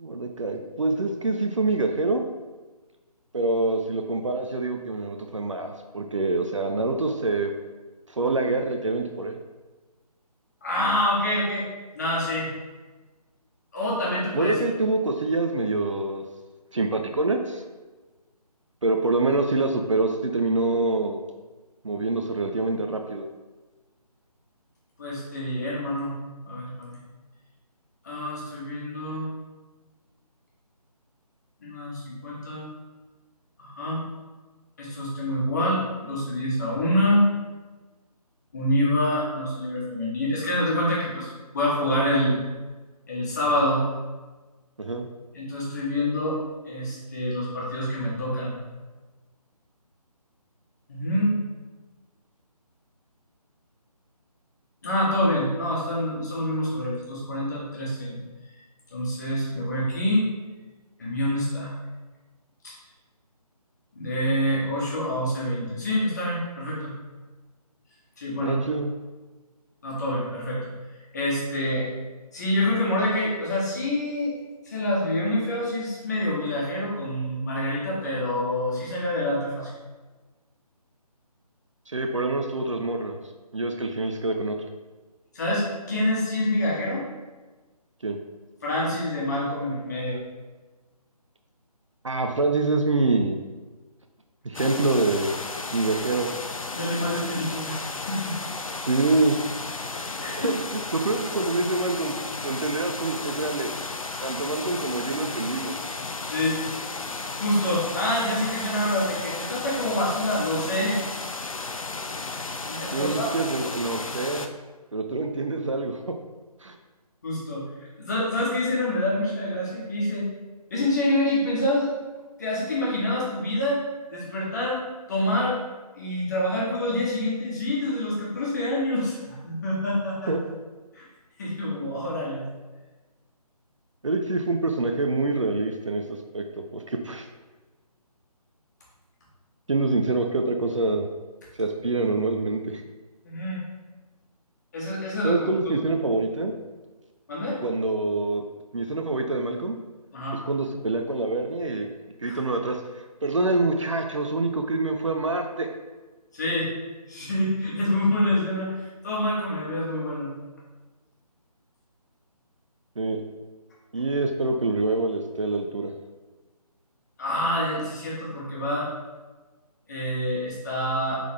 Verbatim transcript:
Mordecai. Pues es que sí fue migajero, pero si lo comparas, yo digo que Naruto fue más, porque, o sea, Naruto se fue a la guerra literalmente por él. Ah, ok, ok. No, sí. O también te puedes. Mordecai tuvo cosillas medio simpaticones, pero por lo menos sí la superó, sí terminó moviéndose relativamente rápido. Pues te diré, hermano. A ver, espérame. Ah, estoy viendo. Unas cincuenta. Ajá. Estos tengo igual. doce diez a una. Univa, no sé, libre femenil. Es que te cuenta que pues voy a jugar el, el sábado. Ajá. Entonces estoy viendo este, los partidos que me tocan. Uh-huh. Ah, todo bien. No, están, son los mismos correctos. dos cuarenta, tres treinta. Entonces me voy aquí. ¿El mío dónde está? De ocho a once veinte. Sí, está bien, perfecto. Sí, bueno. No, todo bien, perfecto. Este, sí, yo creo que Mordecai, o sea, sí se las vivió muy feo, sí es medio migajero con Margarita, pero sí salió adelante fácil. Sí, por lo menos tuvo otros morros. Yo es que al final se queda con otro. ¿Sabes quién es sí es migajero? ¿Quién? Francis de Malcolm en medio. Ah, Francis es mi ejemplo de migajero. ¿Qué le parece? Sí. Lo peor es cuando dice Malcolm, entenderás cómo se reale. Tanto Malcolm como yo lo entendimos. Sí. Justo. Ah, ya sé que se habla de que se trata como basura, lo sé. No, lo sé, pero tú no entiendes algo. Justo. ¿Sabes qué dice? Me da mucha gracia. ¿Qué dice? ¿Es en serio, Eric? ¿Pensabas? ¿Te, así te imaginabas tu vida? Despertar, tomar y trabajar todo el día siguiente. Sí, desde los catorce años. Y yo, órale. Eric sí fue un personaje muy realista en ese aspecto, porque pues, siendo sincero, ¿qué otra cosa se aspira normalmente? Mm. Esa, esa ¿Sabes cuál es mi escena favorita? ¿Manda? Cuando mi escena favorita de Malcolm Ajá. es cuando se pelea con la Bernie y grita uno de atrás: perdona el muchacho, su único crimen fue amarte. Sí, sí, es muy buena escena. Todo Malcolm es muy bueno. Sí, y espero que el revival esté a la altura. Ah, es cierto, porque va, eh, está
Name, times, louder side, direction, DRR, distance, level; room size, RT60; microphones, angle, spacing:
voice 1, 0.0-2.2 3.3-7.5 8.1-9.4 14.3-16.2 16.7-17.6 18.8-21.2 21.8-23.3 44.8-45.1 68.4-68.9 81.9-83.2 83.5-84.6 88.0-88.2 92.0-93.4 94.4-95.4 95.7-96.3 98.9-99.4 100.2-102.1 102.4-103.7 104.2-105.8 112.9-114.5 114.9-116.2 116.6-116.8 130.3-130.4 134.0-136.0 136.3-137.3 139.7-141.1 141.6-142.8 145.2-146.5 147.6-148.4 148.7-149.8 150.5-151.9 152.2-152.8 153.2-155.7 163.0-163.2 163.9-165.9, right 2 dB, 50° right, 5 dB, 0.5 m, -26 dB
voice 2, 10.6-11.7 11.9-12.5 13.7-14.6 25.0-26.1 26.4-27.0 28.0-29.3 31.6-32.7 33.6-34.0 34.8-37.3 38.5-42.4 43.1-43.8 45.3-46.4 46.6-48.5 50.9-51.4 54.8-58.1 58.9-60.3 61.0-61.7 63.9-66.9 68.2-68.6 69.8-70.7 71.1-71.9 72.3-74.3 74.6-79.7 85.3-87.0 88.6-90.2 94.6-94.8 96.7-98.4 99.9-100.5 106.2-106.6 107.4-111.0 112.7-113.3 117.2-117.6 118.0-120.3 120.7-121.9 122.4-123.8 124.1-124.8 125.1-125.6 126.0-130.3 130.9-131.0 131.4-132.4 143.2-143.6 144.7-145.5 147.3-147.6 150.1-150.4 152.3-152.4 156.3-156.7 157.1-160.3 167.2-168.9 169.9-171.2, left 1 dB, 25° left, -6 dB, 1.5 m, -26 dB
sound 1, 94.5-114.5, left 3 dB, 60° left, 0.5 m, -34 dB
8.1 x 3.9 x 3.2 m, 1.3 s
figure-of-eight pair, 155°, 20 cm